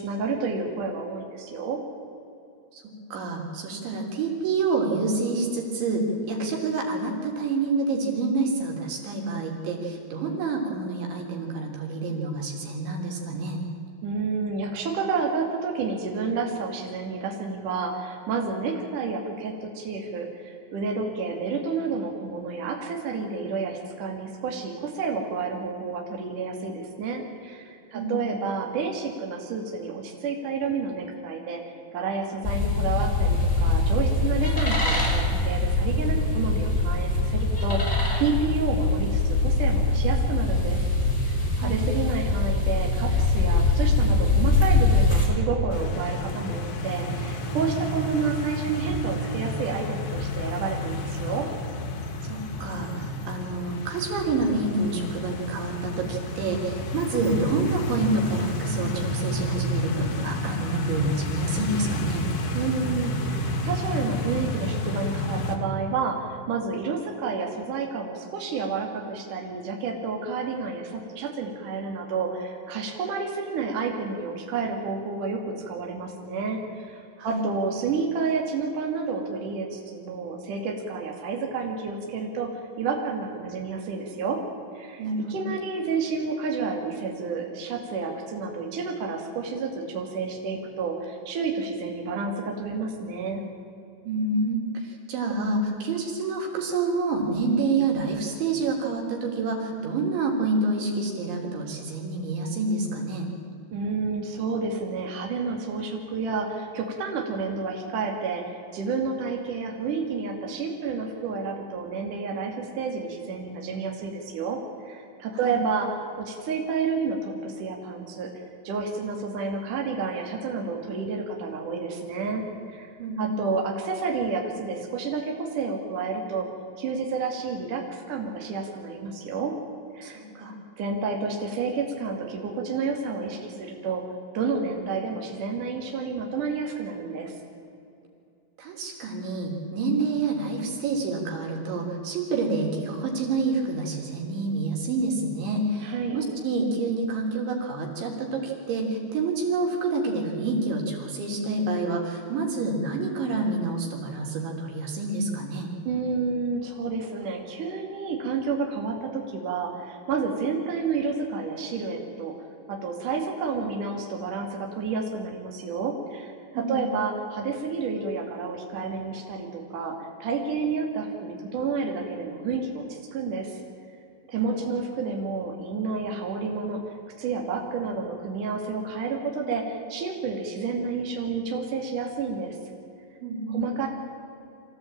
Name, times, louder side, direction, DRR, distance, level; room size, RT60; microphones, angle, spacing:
voice 1, 0.0-1.8 14.0-31.6 31.9-40.9 41.2-51.5 62.5-82.5 82.8-84.4 84.8-85.0 85.3-93.4 103.7-108.4 108.7-118.3 118.6-122.9 123.2-126.5 126.8-129.5 129.9-130.2 130.8-134.0 134.3-137.3 145.8-146.2 155.9-162.3 162.7-173.6 174.3-176.8 177.2-182.6 183.5-183.9, right 4 dB, 50° right, 1 dB, 3.6 m, -30 dB
voice 2, 3.1-13.6 27.9-28.2 41.5-41.8 52.2-62.3 77.2-77.4 85.0-85.3 94.0-103.3 115.4-115.6 123.0-123.4 130.0-130.6 138.6-155.7 166.5-166.8 174.3-174.7 183.2-183.6, right 3 dB, 75° right, 0 dB, 5.5 m, -28 dB
sound 1, 32.4-45.3, left 2 dB, 20° left, 6.0 m, -23 dB
sound 2, 45.7-65.6, left 1 dB, 55° left, 2.8 m, -30 dB
25.5 x 15.5 x 8.8 m, 2.6 s
omnidirectional pair, 5.3 m